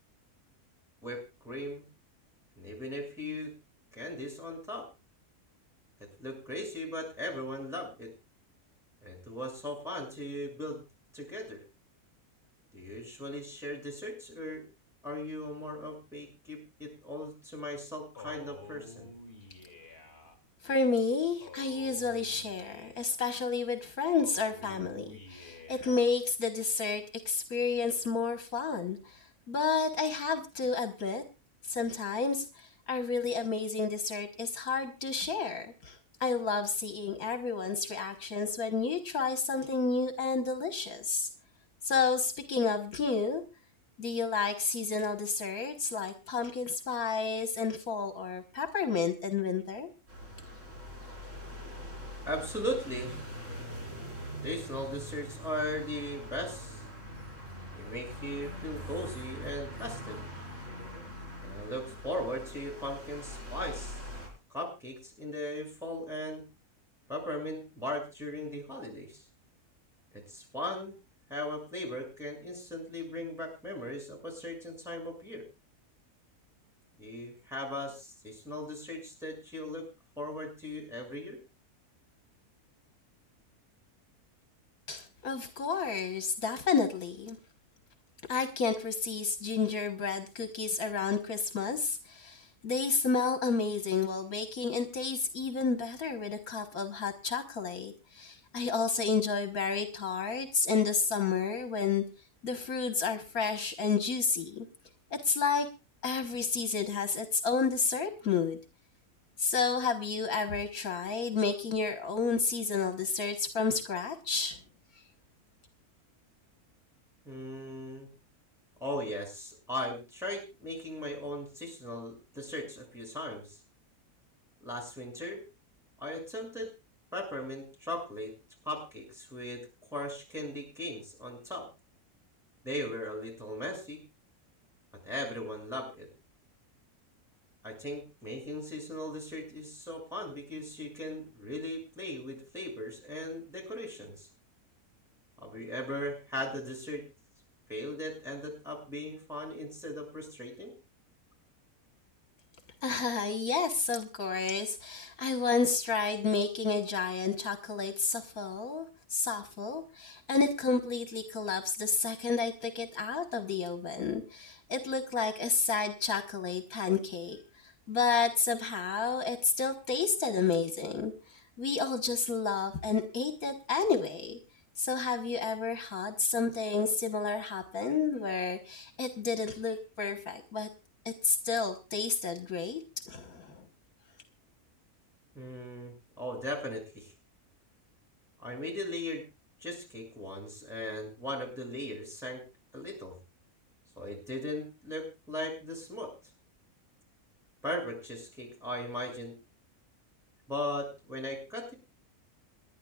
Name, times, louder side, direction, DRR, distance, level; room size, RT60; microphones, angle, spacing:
voice 1, 1.0-1.9 2.6-3.5 3.9-4.9 6.0-8.1 9.0-10.8 11.1-11.6 12.7-14.6 15.0-19.1 52.3-53.2 54.4-56.8 57.7-60.2 61.4-64.1 64.5-66.4 67.1-69.2 70.1-71.0 71.3-75.4 77.0-79.9 80.2-81.4 117.2-118.1 118.8-123.6 124.6-125.4 126.0-126.7 127.1-128.3 128.6-131.7 132.6-134.0 134.9-136.1 137.6-144.3 145.4-147.0 147.7-150.7 185.3-187.1 188.4-189.2 189.6-192.4 192.7-193.1 194.0-196.1 197.6-199.3 200.5-201.7, left 1 dB, ahead, -1 dB, 6.7 m, -38 dB
Male speech man speaking, 18.1-20.4 21.4-23.2 24.1-26.1, left 3 dB, 40° left, 2.9 m, -49 dB
voice 2, 20.6-31.2 31.6-41.3 41.8-43.4 44.0-49.9 84.9-87.4 88.3-102.0 102.4-104.7 105.1-105.7 106.0-108.6 109.4-114.6 152.8-167.4 167.6-174.4 174.8-180.7 181.1-183.7, left 5 dB, 70° left, 7 dB, 1.8 m, -31 dB
sound 1, 50.1-64.3, equal, 55° right, 5.1 m, -43 dB
28.0 x 11.5 x 2.4 m, 0.28 s
omnidirectional pair, 1.6 m